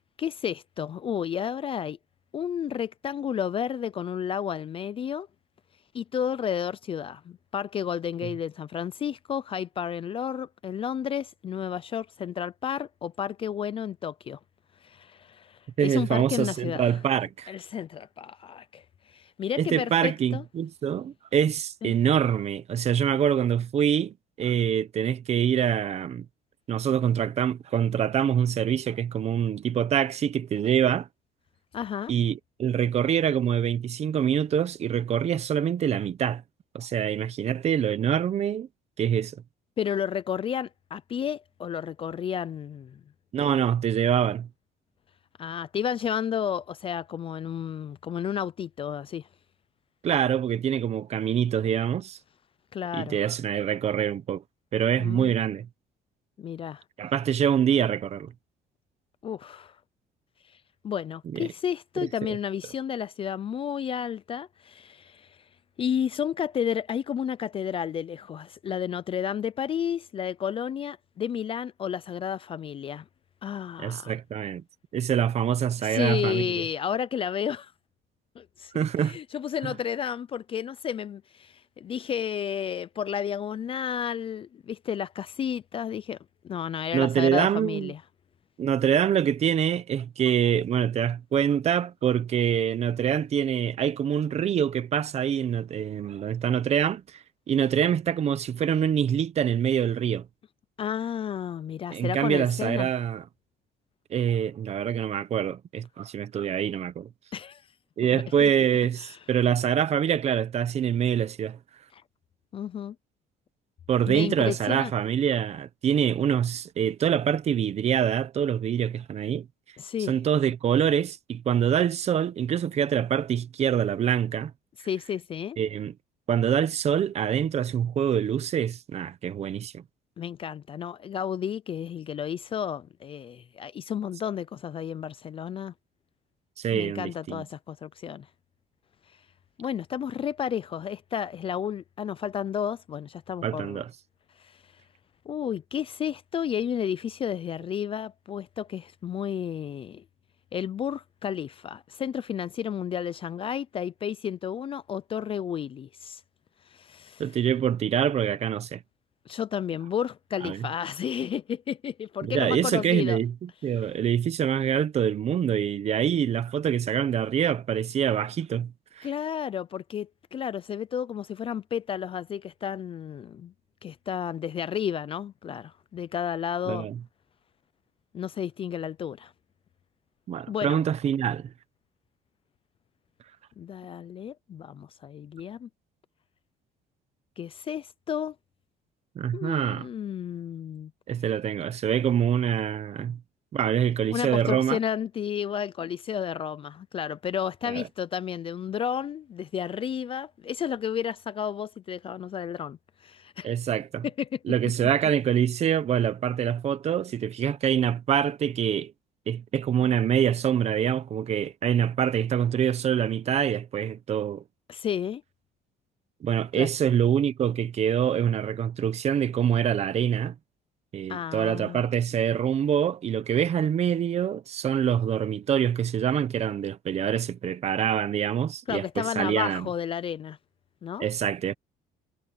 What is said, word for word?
¿Qué es esto? Uy, ahora hay un rectángulo verde con un lago al medio y todo alrededor ciudad. Parque Golden Gate en San Francisco, Hyde Park en, Lor- en Londres, Nueva York Central Park o Parque Bueno en Tokio. Este es Es el un parque en famoso una Central ciudad. Park. El Central Park. Mirá qué Este parque perfecto. incluso es Sí. enorme. O sea, yo me acuerdo cuando fui, eh, tenés que ir a... Nosotros contractam- contratamos un servicio que es como un tipo taxi que te lleva Ajá. y el recorrido era como de veinticinco minutos y recorría solamente la mitad. O sea, imagínate lo enorme que es eso. ¿Pero lo recorrían a pie o lo recorrían? No, no, te llevaban. Ah, te iban llevando, o sea, como en un, como en un autito, así. Claro, porque tiene como caminitos, digamos, y Claro. te hacen ahí recorrer un poco. Pero es muy Mm, grande. Mirá. Capaz te lleva un día recorrerlo. Uf. Bueno, ¿qué Bien, es esto? Y también una perfecto. visión de la ciudad muy alta. Y son catedral, hay como una catedral de lejos. La de Notre Dame de París, la de Colonia, de Milán o la Sagrada Familia. Ah, Exactamente. Esa es la famosa Sagrada Familia. sí, ahora que la veo. Sí. Yo puse Notre Dame porque, no sé, me dije por la diagonal, viste las casitas, dije, no, no, era la Notre Sagrada Dame, Familia. Notre Dame lo que tiene es que, bueno, te das cuenta porque Notre Dame tiene, hay como un río que pasa ahí en, Not- en donde está Notre Dame, y Notre Dame está como si fuera una islita en el medio del río. Ah, mirá, En ¿será con cambio, el la Sena? Sagrada, eh, la verdad que no me acuerdo. Es- Si me estuve ahí, no me acuerdo. Y Bueno, después, pero la Sagrada Familia, claro, está así en el medio de la ciudad. ujú. Por Me dentro de la Sagrada impresiona, Familia tiene unos, eh, toda la parte vidriada, todos los vidrios que están ahí, sí, son todos de colores y cuando da el sol, incluso fíjate la parte izquierda, la blanca, sí, sí, sí, eh, cuando da el sol adentro hace un juego de luces, nada, que es buenísimo. me encanta, ¿no? Gaudí, que es el que lo hizo, eh, hizo un montón de cosas ahí en Barcelona. Me Sí, un encantan todas distinto. esas construcciones. Bueno, estamos re parejos. Esta es la ul... Ah, nos faltan dos. Bueno, ya estamos Faltan por... dos. Uy, ¿qué es esto? Y hay un edificio desde arriba puesto que es muy... El Burj Khalifa, Centro Financiero Mundial de Shanghái, Taipei ciento uno o Torre Willis. Yo tiré por tirar porque acá no sé. Yo también, Burj A ver. Khalifa, sí, porque es lo Mira, más y eso que es el conocido. edificio, el edificio más alto del mundo y de ahí la foto que sacaron de arriba parecía bajito. Claro, porque, claro, se ve todo como si fueran pétalos así que están, que están desde arriba, ¿no? Claro, de cada lado Claro. no se distingue la altura. Bueno, Bueno, pregunta final. dale, vamos a Iliam. ¿Qué es esto? Ajá. Mm, Este lo tengo. Se ve como una. Bueno, es el una Coliseo de construcción Roma. antigua, el Coliseo de Roma, claro, pero está Claro. visto también de un dron desde arriba. Eso es lo que hubieras sacado vos si te dejaban usar el dron. Exacto. Lo que se ve acá en el Coliseo, bueno, la parte de la foto, si te fijas que hay una parte que es, es como una media sombra, digamos, como que hay una parte que está construida solo la mitad y después todo. Sí, Bueno, claro. eso es lo único que quedó, es una reconstrucción de cómo era la arena. Eh, toda la otra Ah, parte se derrumbó y lo que ves al medio son los dormitorios que se llaman, que eran donde los peleadores se preparaban, digamos, y claro, que después estaban salían a... abajo de la arena, ¿no? Exacto.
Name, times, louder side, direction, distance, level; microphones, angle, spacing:
voice 1, 0.2-2.0 2.3-5.3 5.9-14.4 14.8-16.9 17.5-18.8 19.1-20.4 21.8-21.9 31.7-32.1 39.8-43.0 45.4-49.3 52.7-53.2 55.0-55.3 56.4-56.8 59.2-59.7 60.8-65.4 65.8-73.0 73.4-74.1 75.8-77.7 78.4-86.2 86.4-88.0 100.8-102.9 107.3-107.6 108.0-108.5 109.0-109.2 111.9-112.0 112.5-113.0 114.1-114.9 119.8-120.1 124.9-125.6 130.2-135.7 136.7-138.3 139.6-143.8 144.4-144.6 145.3-150.0 150.5-156.2 156.7-157.2 159.3-163.2 169.0-173.5 173.8-176.9 178.1-179.3 180.5-180.8 183.6-185.7 187.4-188.3 189.3-190.9 193.0-193.1 194.1-202.8 203.0-203.5 204.2-204.4 214.7-215.2 216.5-216.7 221.1-221.8 228.7-230.4 230.8-231.1, left 8 dB, 30° left, 0.4 m, -32 dB
voice 2, 15.8-17.5 19.6-26.3 26.7-31.1 32.1-36.4 36.7-38.7 39.0-39.4 43.3-44.5 50.0-52.2 52.9-54.4 54.7-55.7 57.0-58.3 61.3-61.5 62.2-62.3 73.8-74.6 74.9-76.6 78.7-79.2 79.6-79.7 86.9-87.9 88.6-100.3 101.9-103.2 104.1-107.1 108.0-111.6 113.9-119.5 120.1-124.5 125.6-125.9 126.3-129.8 136.6-137.4 143.4-143.9 157.2-158.8 160.4-160.7 162.2-169.1 176.7-177.0 180.3-181.5 189.2-189.9 191.1-193.2 193.5-194.8 197.7-197.8 203.4-204.0 204.4-208.9 209.3-214.4 216.2-220.3 220.9-229.7 231.0-231.5, right 9 dB, 40° right, 0.9 m, -25 dB
cardioid pair, 155°, 18 cm